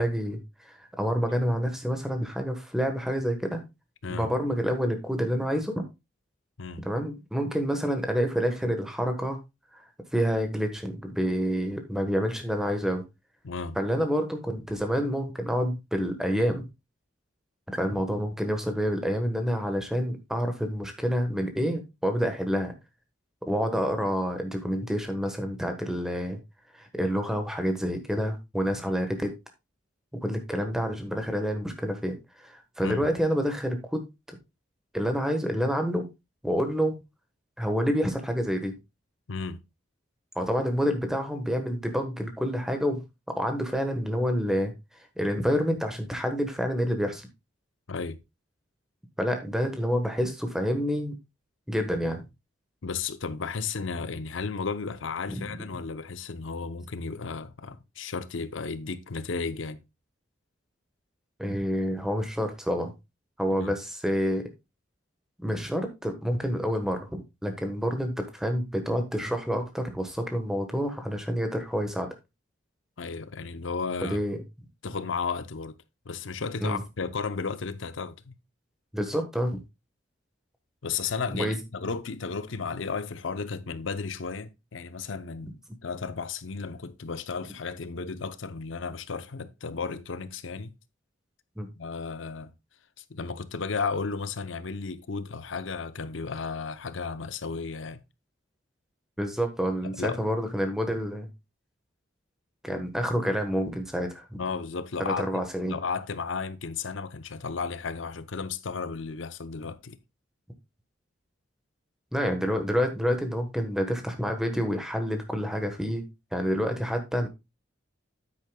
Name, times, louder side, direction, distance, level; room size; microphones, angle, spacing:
voice 1, 0.0-3.6 4.1-5.9 6.8-9.4 9.7-9.8 10.1-13.0 13.7-16.6 17.7-22.7 23.5-26.4 26.7-29.3 30.1-34.0 34.9-36.1 36.4-37.0 37.6-38.7 40.3-43.0 43.3-44.7 45.2-47.3 49.2-51.1 51.7-52.2 55.3-55.4 61.4-62.9 63.4-64.5 65.4-72.1 74.0-74.4 76.6-76.8 78.9-79.6 81.4-81.6 91.6-91.7 99.2-101.3 102.6-104.4 105.0-105.8 112.1-116.0 116.3-117.3, equal, 5° right, 1.2 m, -28 dB
voice 2, 4.0-4.3 6.6-6.9 13.4-13.8 32.8-33.0 39.3-39.7 47.9-48.2 52.8-59.8 63.6-63.8 73.0-74.2 74.8-75.8 76.1-78.3 80.8-90.7 91.8-92.5 93.1-98.0 100.0-100.2 104.4-110.0, left 5 dB, 85° left, 0.7 m, -34 dB
9.4 x 8.4 x 2.3 m
head